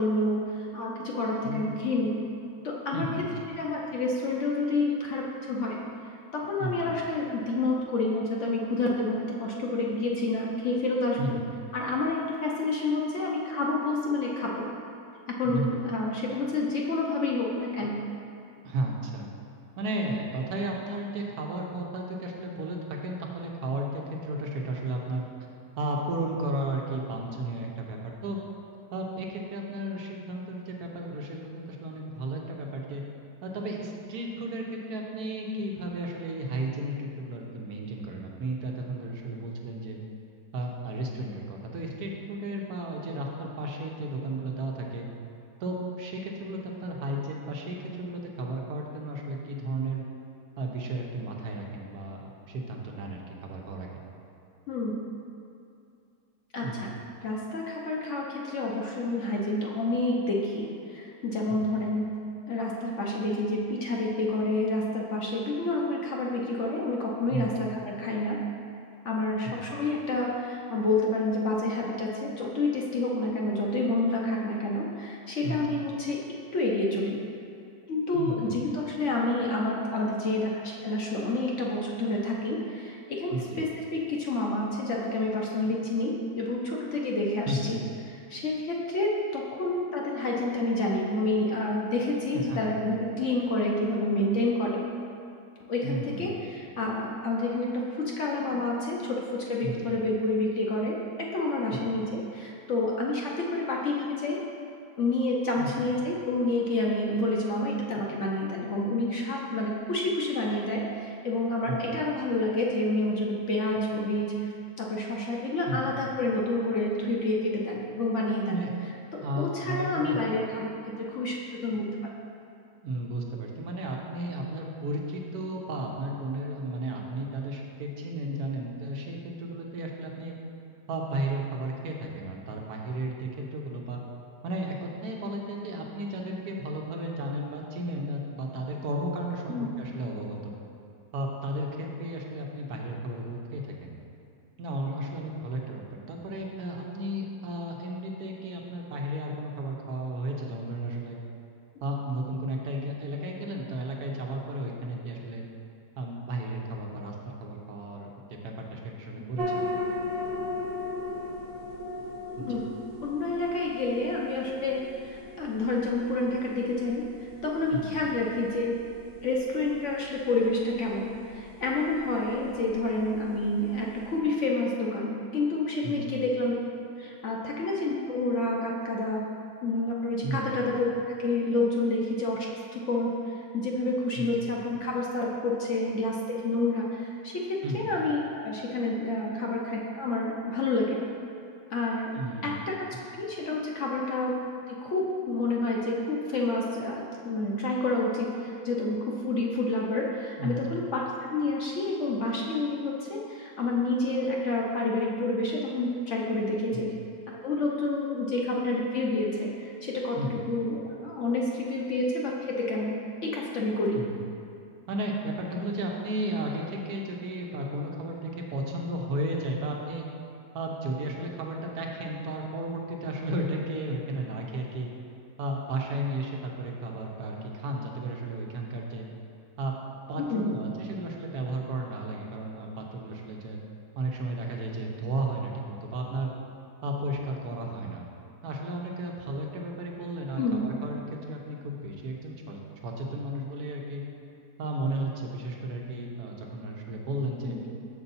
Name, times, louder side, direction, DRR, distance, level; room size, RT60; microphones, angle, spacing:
voice 1, 0.0-2.2 2.6-5.8 6.3-11.4 11.7-14.7 15.3-18.0 54.7-55.0 56.5-57.0 57.2-62.1 62.5-68.4 69.0-76.2 76.5-77.2 77.9-87.8 88.1-94.8 95.7-101.0 101.3-104.4 105.0-114.5 114.8-118.6 119.4-121.4 121.6-121.9 139.5-139.7 162.4-162.7 163.0-167.0 167.4-168.8 169.2-176.5 177.0-179.2 179.6-180.9 181.2-186.2 186.4-191.1 191.7-192.1 192.4-192.5 192.8-192.9 193.1-194.3 194.8-201.0 201.3-206.9 207.4-210.2 210.5-214.0 230.3-230.5 240.4-240.7 247.5-247.6, left 2 dB, 60° left, -2 dB, 0.9 m, -29 dB
voice 2, 6.6-6.9 11.2-11.5 15.4-15.7 18.6-19.3 19.8-25.2 25.8-28.4 28.9-33.0 33.4-40.0 40.5-45.0 45.6-50.0 50.6-53.9 56.6-56.8 61.5-61.6 67.3-67.5 69.4-69.7 75.4-75.6 78.1-78.5 83.3-83.6 87.5-87.7 92.3-92.7 95.8-96.4 99.6-99.9 101.7-101.8 105.6-105.9 111.7-112.0 115.6-115.9 118.4-118.7 119.2-120.2 122.8-130.3 130.9-134.0 134.4-140.5 141.1-143.9 144.6-151.2 151.8-155.4 156.0-159.7 162.4-162.5 167.7-167.9 175.8-176.0 180.2-180.5 184.2-184.3 187.6-187.9 192.1-192.7 192.9-193.0 200.4-200.6 206.7-206.8 210.1-210.4 213.9-214.2 214.9-220.0 220.5-224.9 225.4-229.0 229.6-229.7 230.1-233.6 233.9-236.3 236.8-238.0 238.4-244.0 244.6-247.6, right 1 dB, 75° right, 0 dB, 1.3 m, -33 dB
sound 1, 159.4-174.2, left 2 dB, 60° right, 0.6 m, -38 dB
6.8 x 5.3 x 4.1 m, 2.5 s
omnidirectional pair, 1.7 m